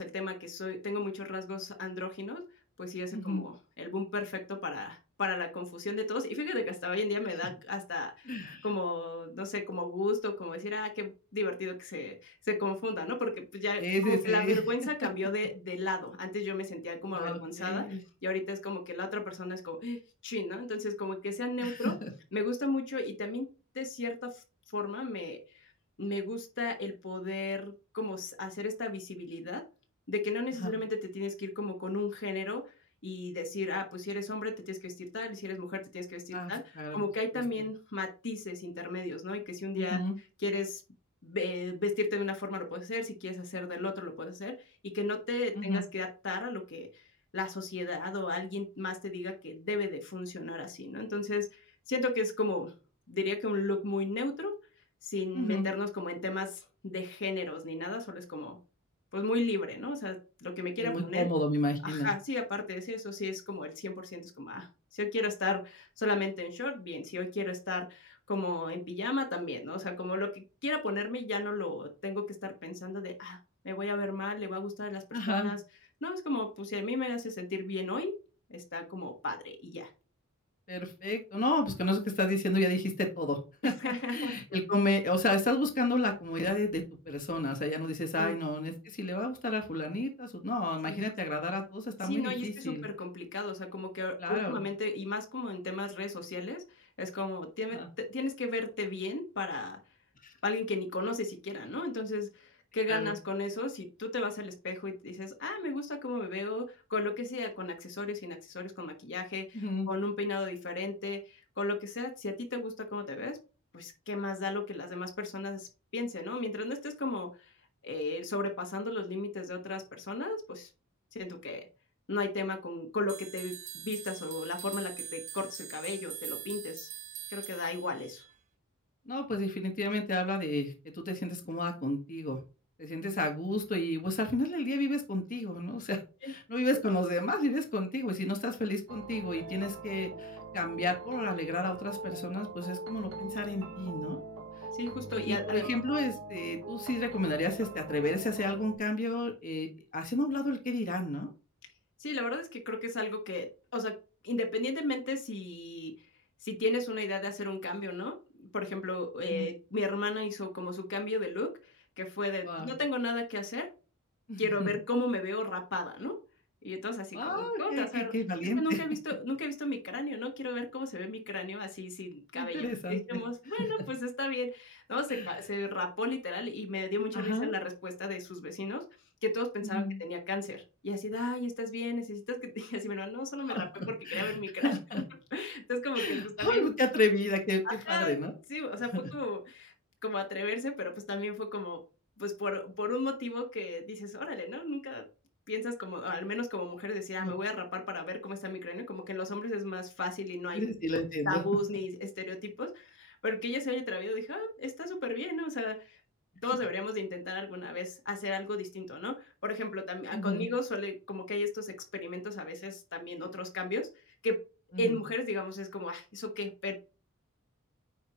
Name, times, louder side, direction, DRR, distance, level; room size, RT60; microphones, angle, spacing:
voice 1, 0.0-2.4 2.8-8.3 8.6-21.9 22.3-23.5 23.7-24.4 24.7-25.7 26.0-29.6 30.1-32.6 33.0-36.6 36.9-40.0 40.4-40.8 41.2-44.6 44.9-47.0 47.3-51.6 51.9-52.7 53.1-54.5 55.0-58.6 59.1-61.3 61.8-73.4 73.6-75.6 76.0-78.1 78.5-79.9 83.6-84.3 88.2-88.3 90.8-91.0 92.0-99.8 100.4-113.4 113.7-117.3 117.8-120.7 121.1-121.7 122.1-123.5 123.8-126.9 127.3-128.2 136.2-136.3 144.8-145.7 152.0-153.9 154.2-155.9 156.4-158.1 158.5-163.7 164.4-166.2 166.6-168.1 168.5-178.8 179.2-184.8 185.3-186.7 187.6-188.2 188.5-189.7 190.0-191.8 192.2-195.0 195.5-200.6 201.2-206.0 206.4-213.9 214.2-214.4 214.8-216.7, left 2 dB, 60° left, 3 dB, 1.3 m, -35 dB
voice 2, 3.1-3.4 8.3-8.6 13.8-14.6 17.1-18.0 21.6-22.1 30.5-30.7 36.3-37.0 39.7-40.2 45.6-45.8 55.3-55.7 60.8-62.1 75.1-75.5 80.7-92.8 94.2-94.6 97.7-97.9 100.2-100.3 102.9-103.1 109.5-109.9 129.1-132.4 132.8-144.2 144.6-144.7 145.2-149.7 149.9-151.3 159.3-159.5 162.4-162.7 164.3-164.7 167.1-168.8 172.3-173.2 173.6-173.7 175.1-175.3 177.1-177.5 179.6-180.0 181.2-181.3 183.5-185.0 186.0-188.3 188.9-189.0 197.2-197.3 200.5-201.4 210.1-210.5 214.7-215.0, left 1 dB, 40° left, 5 dB, 1.4 m, -32 dB
sound 1, 123.1-128.3, right 10 dB, 35° right, 0.6 m, -43 dB
sound 2, 138.9-148.8, right 3 dB, 80° right, 1.3 m, -42 dB
9.4 x 4.7 x 3.0 m, 0.32 s
head